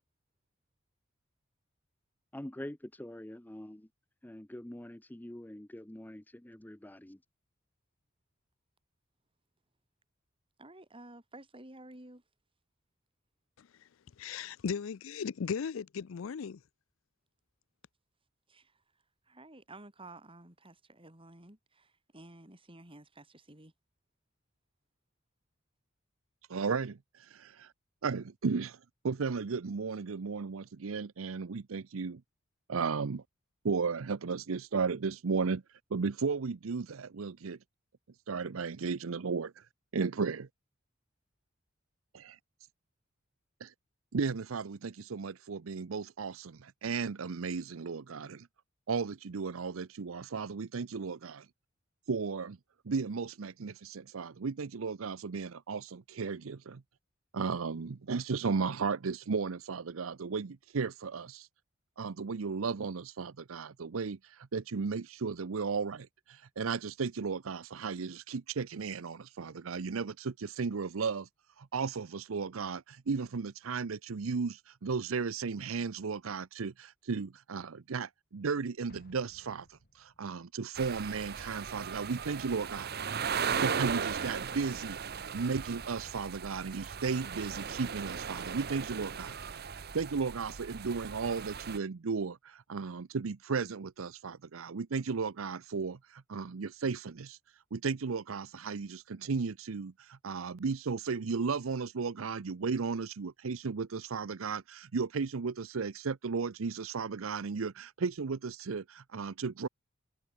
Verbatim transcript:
I'm great, Victoria. Um, and good morning to you, and good morning to everybody. All right, uh, First Lady, how are you? Doing good, good. Good morning. All right, I'm gonna call um Pastor Evelyn, and it's in your hands, Pastor C B. All righty. All right. Well, family, good morning. Good morning once again. And we thank you um, for helping us get started this morning. But before we do that, we'll get started by engaging the Lord in prayer. Dear Heavenly Father, we thank you so much for being both awesome and amazing, Lord God, and all that you do and all that you are. Father, we thank you, Lord God, for being most magnificent, Father. We thank you, Lord God, for being an awesome caregiver. Um, that's just on my heart this morning, Father God, the way you care for us, um, the way you love on us, Father God, the way that you make sure that we're all right. And I just thank you, Lord God, for how you just keep checking in on us, Father God. You never took your finger of love off of us, Lord God, even from the time that you used those very same hands, Lord God, to, to, uh, got dirty in the dust, Father, um, to form mankind, Father God. We thank you, Lord God, for how you just got busy making us, Father God, and you stayed busy keeping us, Father. We thank you, Lord God. Thank you, Lord God, for enduring all that you endure um, to be present with us, Father God. We thank you, Lord God, for um, your faithfulness. We thank you, Lord God, for how you just continue to uh, be so faithful. You love on us, Lord God. You wait on us. You were patient with us, Father God. You are patient with us to accept the Lord Jesus, Father God, and you're patient with us to um, to grow.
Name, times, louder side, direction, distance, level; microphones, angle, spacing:
voice 1, 2.3-3.9 4.2-7.2, left 1 dB, 10° left, 0.7 m, -45 dB
voice 2, 10.6-12.2 18.5-23.7, right 2 dB, 25° right, 5.6 m, -53 dB
voice 3, 14.2-16.6, left 6 dB, 75° left, 0.4 m, -36 dB
voice 4, 26.5-27.0 27.3-27.7 28.0-28.8 29.0-32.2 32.7-33.2 33.6-35.6 35.9-37.6 38.3-39.5 39.9-40.5 42.1-42.4 43.6-43.7 44.1-48.5 48.9-51.5 52.1-52.6 52.9-56.8 57.3-61.5 62.0-64.2 64.5-71.3 71.6-79.7 80.0-82.9 83.6-85.0 85.3-89.3 89.9-97.4 97.7-109.7, right 5 dB, 90° right, 0.6 m, -35 dB
Explosion, 78.9-80.6, left 1 dB, 50° left, 4.2 m, -61 dB
sound 1, 80.7-91.8, right 6 dB, 50° right, 0.9 m, -37 dB
head